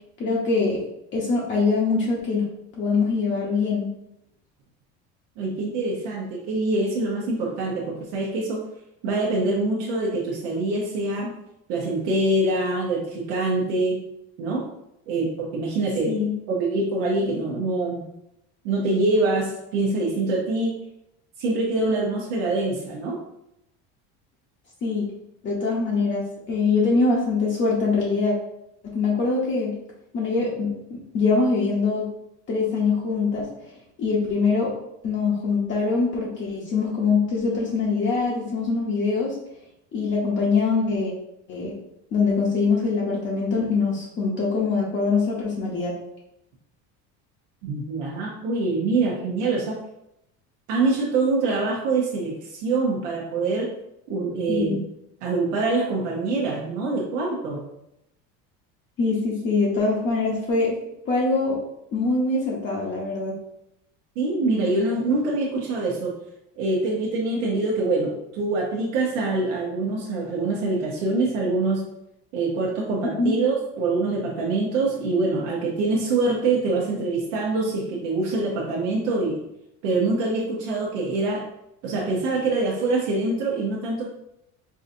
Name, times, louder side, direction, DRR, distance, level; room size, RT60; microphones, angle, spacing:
voice 1, 0.2-0.8 1.1-2.5 2.8-3.9 16.1-16.3 24.8-25.0 25.4-28.3 28.8-29.7 30.1-32.1 32.5-33.5 34.0-34.7 35.0-39.4 39.9-41.1 41.5-41.7 42.1-46.0 54.5-54.8 59.0-60.8 61.0-61.6 61.9-63.3 73.0-73.4, left 4 dB, 35° left, -4 dB, 0.8 m, -23 dB
voice 2, 5.4-8.6 9.0-11.3 11.7-14.0 14.4-14.6 15.1-16.1 16.5-18.0 18.6-20.7 21.4-23.2 47.6-49.8 50.7-53.7 54.1-54.8 55.2-57.6 64.2-66.1 66.6-71.8 72.3-79.4 79.8-81.4 81.8-84.0, right 2 dB, 85° right, -4 dB, 0.9 m, -24 dB
4.7 x 2.7 x 2.6 m, 0.81 s
cardioid pair, 150°, 32 cm